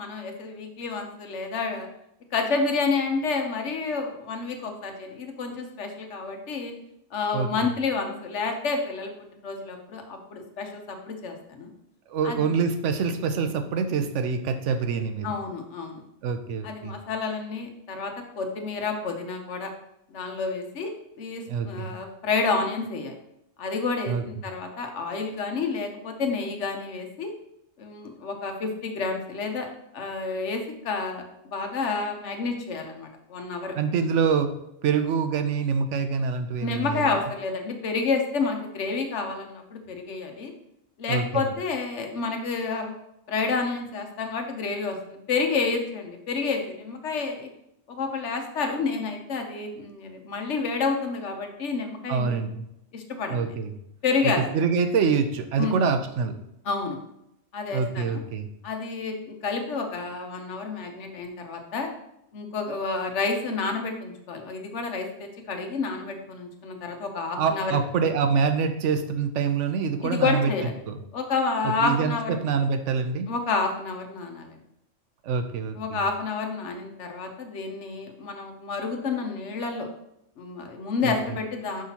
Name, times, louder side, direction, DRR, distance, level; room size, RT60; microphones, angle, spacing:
voice 1, 0.0-1.9 2.3-6.7 7.1-11.7 12.2-12.5 15.2-16.0 16.6-19.7 20.1-20.9 21.2-23.2 23.6-27.3 27.8-29.7 29.9-33.8 36.6-40.5 41.0-42.9 43.3-47.5 47.9-52.3 52.9-53.6 54.0-54.4 55.6-55.7 56.6-57.0 57.5-58.2 58.6-61.9 62.3-67.8 70.0-70.7 71.1-72.4 73.3-74.6 75.8-79.9 80.4-81.8, left 4 dB, 75° left, 4 dB, 1.2 m, -29 dB
voice 2, 12.1-15.3 16.2-17.0 21.5-21.9 24.1-24.2 33.8-34.5 34.8-37.1 41.1-41.5 52.1-52.6 53.3-53.7 54.2-56.4 57.7-58.5 67.4-70.5 70.9-71.0 71.8-73.3 75.2-76.0 81.0-81.1, right 5 dB, 80° right, 8 dB, 1.0 m, -25 dB
6.2 x 5.7 x 2.9 m, 0.79 s
omnidirectional pair, 1.2 m